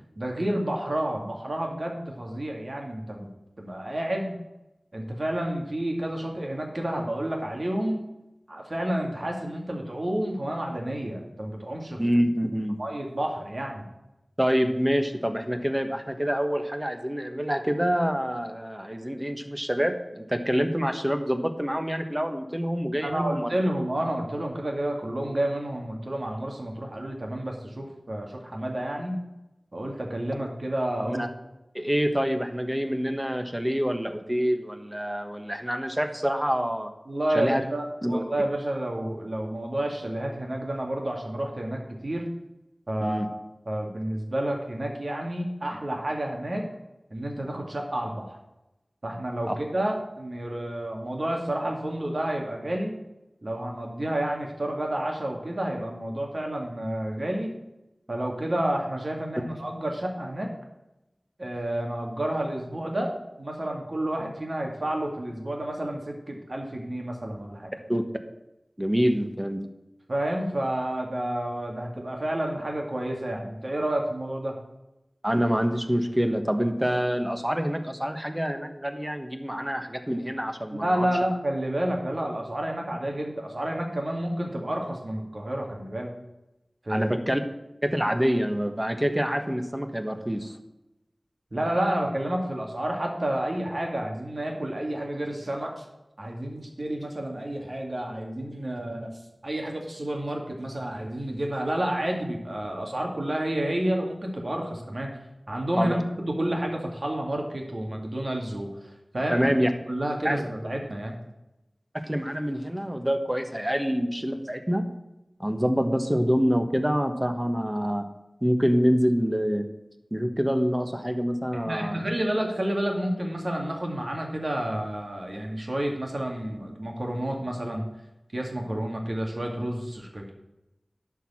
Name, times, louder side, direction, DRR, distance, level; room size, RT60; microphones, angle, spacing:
voice 1, 0.2-3.3 3.6-4.3 4.9-8.0 8.5-12.0 12.8-13.9 23.0-29.1 29.7-31.3 37.1-42.3 42.9-43.4 43.7-46.6 47.1-48.4 49.0-52.9 53.4-57.5 58.1-60.5 61.4-63.1 63.4-67.7 70.1-74.6 80.8-86.1 86.8-87.1 91.5-95.8 96.2-99.1 99.4-105.1 105.5-109.5 109.9-111.1 121.6-127.9 128.3-130.3, right 1 dB, 60° right, 1 dB, 2.1 m, -30 dB
voice 2, 12.0-12.8 14.4-23.6 31.1-31.3 31.7-36.9 37.3-37.6 38.0-38.2 43.0-43.3 49.5-49.6 67.9-68.0 68.8-69.7 75.2-81.1 86.9-87.4 87.8-90.5 105.8-106.0 109.3-109.7 110.2-110.4 112.0-114.9 115.4-118.0 118.4-119.7 120.1-122.0, equal, 15° right, 6 dB, 1.2 m, -26 dB
11.5 x 4.8 x 7.4 m, 0.94 s
wide cardioid pair, 40°, 0 cm